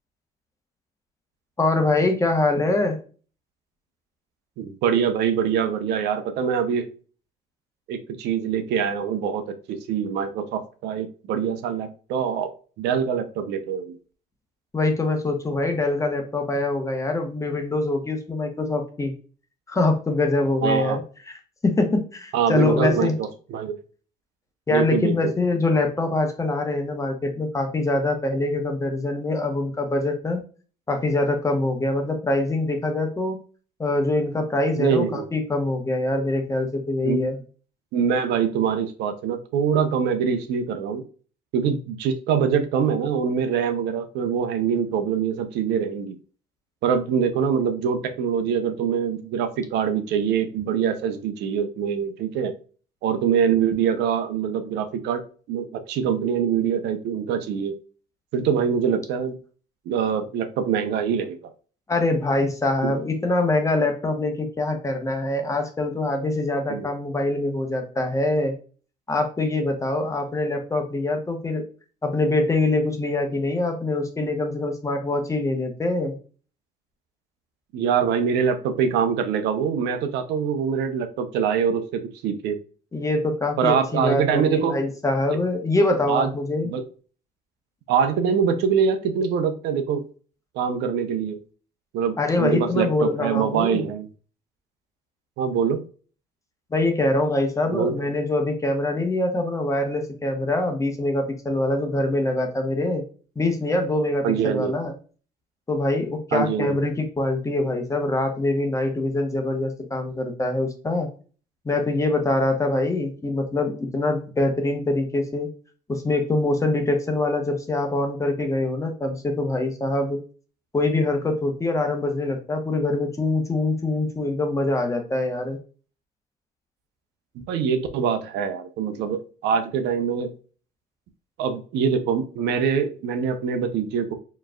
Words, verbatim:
और भाई क्या हाल है? बढ़िया भाई, बढ़िया बढ़िया यार। पता, मैं अभी एक चीज लेके आया हूँ, बहुत अच्छी सी माइक्रोसॉफ्ट का एक बढ़िया सा लैपटॉप, डेल का लैपटॉप लेके आया हूँ। वही तो मैं सोचूं भाई, डेल का लैपटॉप आया होगा यार, विंडोज होगी उसमें माइक्रोसॉफ्ट की। आप तो गजब हो गए यार। हाँ हाँ, चलो विंडोज वैसे माइक्रोसॉफ्ट माइक्रो यार, बिल्कुल लेकिन बिल्कुल। वैसे जो लैपटॉप आजकल आ रहे हैं ना मार्केट में, काफी ज्यादा पहले के कंपैरिजन में अब उनका बजट ना काफी ज्यादा कम हो गया। मतलब प्राइसिंग देखा जाए तो अ, जो इनका प्राइस है ना नहीं वो नहीं काफी कम हो गया यार, मेरे ख्याल से तो यही है। नहीं, मैं भाई तुम्हारी इस बात से ना थोड़ा कम एग्री इसलिए कर रहा हूँ, क्योंकि जिसका बजट कम है ना उनमें रैम वगैरह, उसमें वो हैंगिंग प्रॉब्लम ये सब चीजें रहेंगी। पर अब तुम देखो ना, मतलब जो टेक्नोलॉजी, अगर तुम्हें ग्राफिक कार्ड भी चाहिए, एक बढ़िया एसएसडी चाहिए उसमें, ठीक है, और तुम्हें एनवीडिया का मतलब ग्राफिक कार्ड, अच्छी कंपनी एनवीडिया टाइप उनका चाहिए, फिर तो भाई मुझे लगता है लैपटॉप महंगा ही रहेगा। अरे भाई साहब, इतना महंगा लैपटॉप लेके क्या करना है? आजकल तो आधे से ज्यादा काम मोबाइल में हो जाता है। आप तो ये बताओ, आपने लैपटॉप लिया तो फिर अपने बेटे के लिए कुछ लिया कि नहीं? आपने उसके लिए कम से कम स्मार्ट वॉच ही ले लेते। यार भाई, मेरे लैपटॉप पे ही काम कर लेगा वो, मैं तो चाहता हूँ वो वो मेरा लैपटॉप चलाए और उससे कुछ सीखे। ये तो पर काफी आप अच्छी आज के बात टाइम में होगी देखो, भाई साहब। ये बताओ आज आप मुझे। ब, आज के टाइम में बच्चों के लिए यार कितने प्रोडक्ट हैं देखो, काम करने के लिए। मतलब अरे उनके वही तो पास मैं बोल लैपटॉप है, रहा मोबाइल हूँ। है। हाँ बोलो। मैं ये कह रहा हूँ भाई साहब, बोल। मैंने जो अभी कैमरा नहीं लिया था, अपना वायरलेस कैमरा बीस मेगापिक्सल वाला जो घर में लगा था मेरे। बीस नहीं यार, दो हाँ जी, मेगापिक्सल हाँ जी, वाला। तो भाई वो हाँ क्या जी, हाँ जी। कैमरे की क्वालिटी है भाई साहब, रात में भी नाइट विजन जबरदस्त काम करता है उसका। मैं तो ये बता रहा था भाई कि मतलब इतना बेहतरीन तरीके से उसमें, एक तो मोशन डिटेक्शन वाला, जब से आप ऑन करके गए हो ना तब से तो भाई साहब कोई भी हरकत होती है अलार्म बजने लगता है, पूरे घर में चू चू चू चू, एकदम मजा आ जाता है यार। भाई ये तो बात है यार, तो मतलब आज के टाइम में अब ये देखो, मेरे मैंने अपने भतीजे को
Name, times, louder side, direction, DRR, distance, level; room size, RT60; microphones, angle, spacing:
voice 1, 1.6-3.0 14.7-19.1 19.7-21.4 21.6-23.1 24.7-30.4 30.9-33.4 33.8-37.4 61.9-68.5 69.1-71.6 72.0-76.1 82.9-86.7 92.2-93.8 96.7-103.0 103.4-104.9 105.7-111.1 111.6-115.5 115.9-120.2 120.7-125.6, left 2 dB, 20° left, 5 dB, 1.0 m, -24 dB
voice 2, 4.6-6.9 7.9-12.5 12.8-14.0 20.6-21.0 22.3-23.8 24.7-25.1 34.7-35.3 37.0-37.3 37.9-41.0 41.5-46.2 46.8-52.5 53.0-55.2 55.5-57.7 58.3-59.4 59.9-61.5 62.8-63.0 66.7-66.9 77.7-82.6 83.6-84.8 86.1-86.3 86.6-86.8 87.9-90.1 90.5-91.4 91.9-94.1 95.4-95.8 97.7-98.0 104.2-104.7 106.3-106.8 127.3-130.3 131.4-134.1, right 7 dB, 85° right, 8 dB, 0.7 m, -24 dB
4.6 x 3.1 x 2.3 m, 0.38 s
cardioid pair, 110°, 17 cm